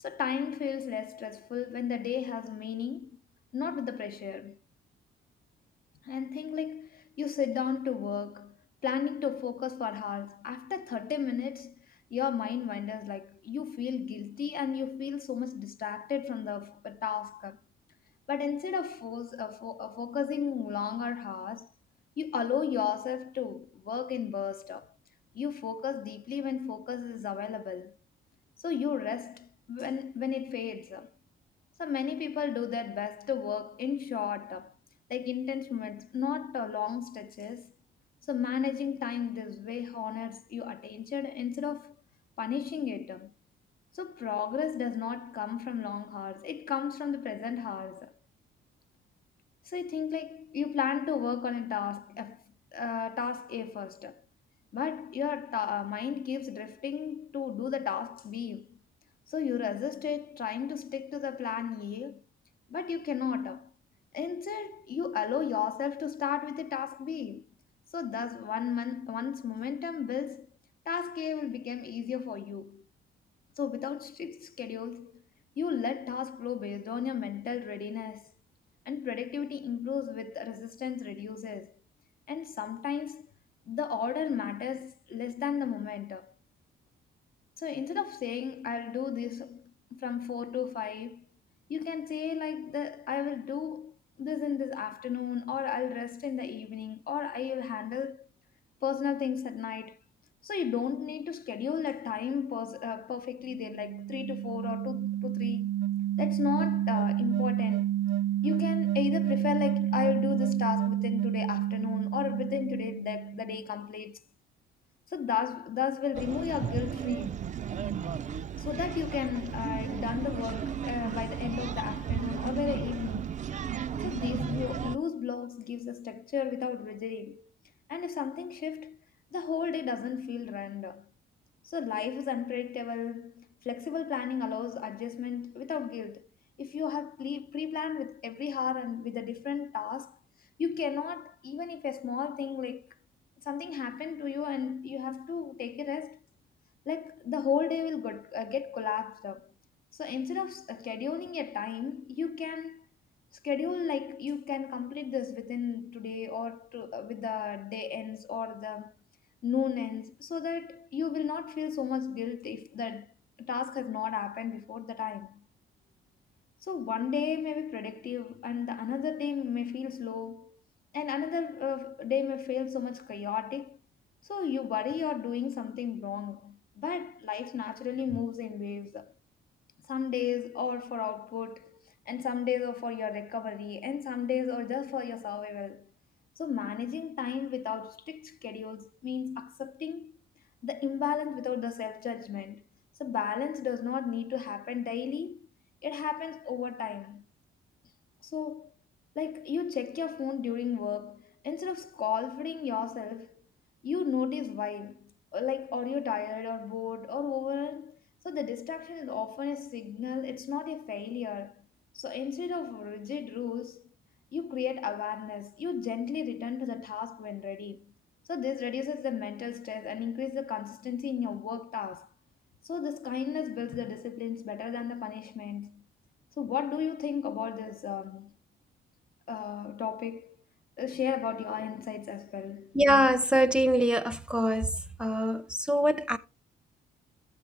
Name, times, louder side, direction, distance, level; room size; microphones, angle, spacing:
voice 1, 0.0-3.1 3.5-4.6 6.0-8.6 8.8-11.7 12.1-17.6 18.3-21.7 22.2-24.9 25.3-28.0 28.6-31.1 31.8-34.7 35.1-37.7 38.3-41.9 42.4-43.3 43.9-48.1 49.6-52.4 52.7-54.2 54.7-58.8 59.3-62.2 62.7-63.7 64.1-67.4 67.9-70.5 70.9-72.8 73.6-75.2 75.6-78.3 78.9-81.8 82.3-83.3 83.7-86.3 87.6-91.2 91.7-98.3 98.8-100.0 100.4-105.7 106.2-107.9 108.4-114.2 115.1-117.4 118.6-123.3 124.0-127.5 127.9-129.0 129.3-131.1 131.6-136.3 136.6-140.2 140.6-142.9 143.5-146.2 146.9-149.5 149.9-152.8 153.4-158.9 159.4-163.1 163.4-165.4 166.6-170.6 170.9-173.8 174.3-179.1 179.9-185.9 186.4-190.1 190.6-192.6 193.0-195.5 195.8-197.3 198.2-198.7 199.1-203.4 203.8-208.0 208.2-211.7 211.9-213.9 214.3-217.9 218.3-222.1 222.6-225.8 226.4-228.4 229.3-230.4 230.8-232.8, left 8 dB, 50° left, 0.7 m, -34 dB
sound 1, 103.5-113.6, right 12 dB, 75° right, 0.7 m, -30 dB
sound 2, 116.1-125.0, right 8 dB, 40° right, 0.4 m, -34 dB
voice 2, 232.7-234.7 235.0-236.2, equal, 5° right, 0.7 m, -24 dB
12.5 x 7.1 x 3.4 m
cardioid pair, 90°, 20 cm